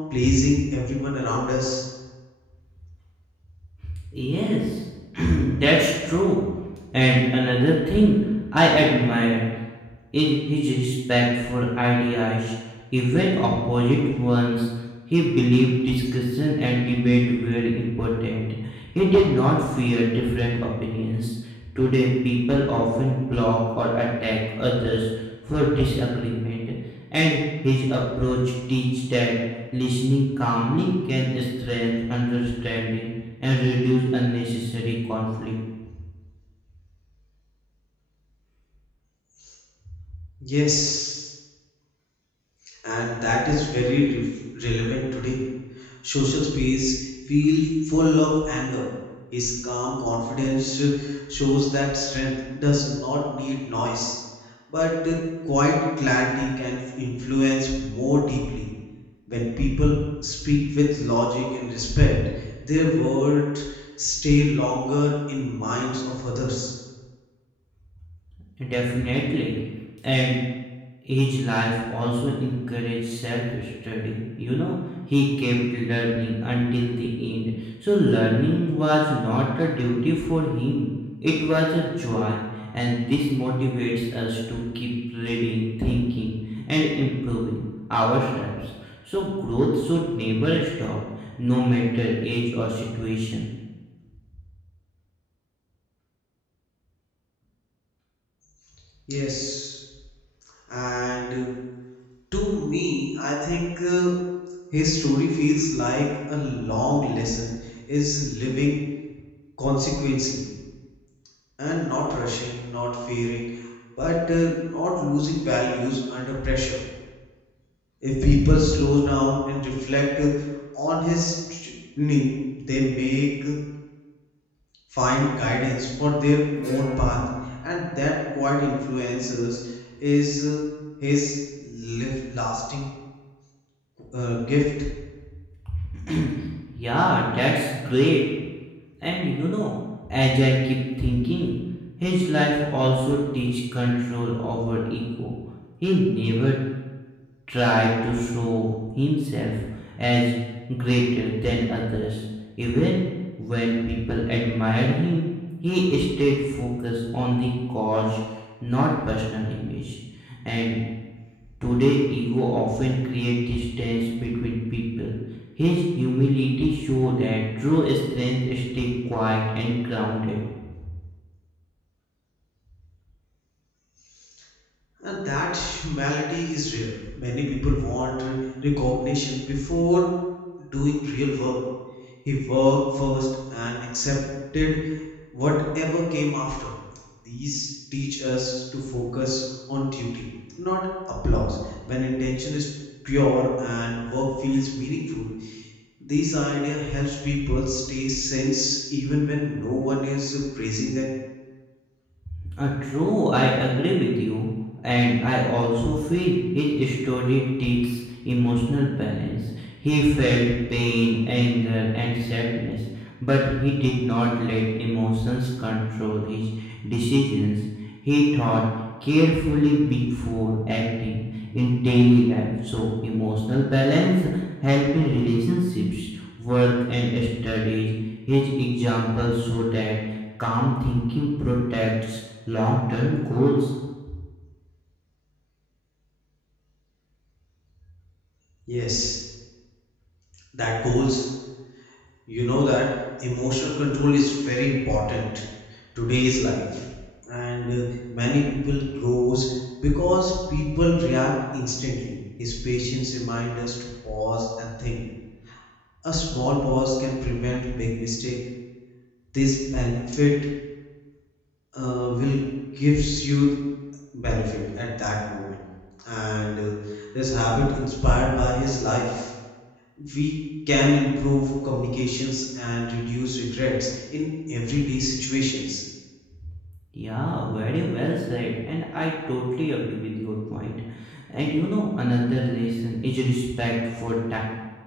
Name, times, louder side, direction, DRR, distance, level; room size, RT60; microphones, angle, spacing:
voice 1, 0.0-1.9 40.4-41.3 42.8-44.3 44.5-45.4 45.8-48.9 49.3-54.2 54.7-55.2 55.4-58.7 59.3-59.9 60.2-66.7 99.1-99.8 100.7-101.5 102.3-104.1 104.7-108.8 109.6-110.4 111.6-113.7 114.0-116.8 118.0-120.5 120.7-122.4 122.7-123.6 124.9-127.2 127.4-130.7 131.0-132.9 134.1-134.6 175.0-178.4 178.6-180.1 180.7-181.6 182.3-184.2 184.5-185.0 185.3-186.7 187.3-190.3 190.6-190.8 191.2-192.7 193.0-195.7 196.0-201.1 238.7-239.2 240.5-241.3 242.3-242.9 243.2-245.4 245.7-246.9 247.3-247.8 248.1-249.5 249.8-253.8 254.0-255.0 255.5-255.6 256.0-258.4 259.3-260.4 261.7-262.4 262.7-263.5 264.1-265.6 266.0-269.3 270.0-270.3 270.7-275.8, left 2 dB, 50° left, -1 dB, 0.7 m, -24 dB
voice 2, 4.1-4.8 5.1-6.4 6.9-9.5 10.1-12.5 12.9-14.7 15.1-26.7 27.1-29.3 29.7-33.1 33.4-35.6 68.6-69.6 70.0-70.4 71.0-74.8 75.1-80.9 81.2-87.6 87.9-93.5 136.1-136.3 136.7-138.2 139.0-139.8 140.1-141.5 142.0-145.3 145.8-146.6 147.5-150.4 150.7-152.3 152.6-153.0 153.4-155.3 155.6-160.0 160.2-160.9 161.6-165.2 165.6-170.4 202.6-204.5 204.8-217.6 217.8-218.6 219.0-227.9 228.3-232.2 232.5-233.7 277.0-284.4, equal, ahead, -7 dB, 0.4 m, -23 dB
Guitar, 126.6-129.8, equal, 80° left, 1.4 m, -36 dB
4.9 x 2.1 x 2.7 m, 1.3 s
head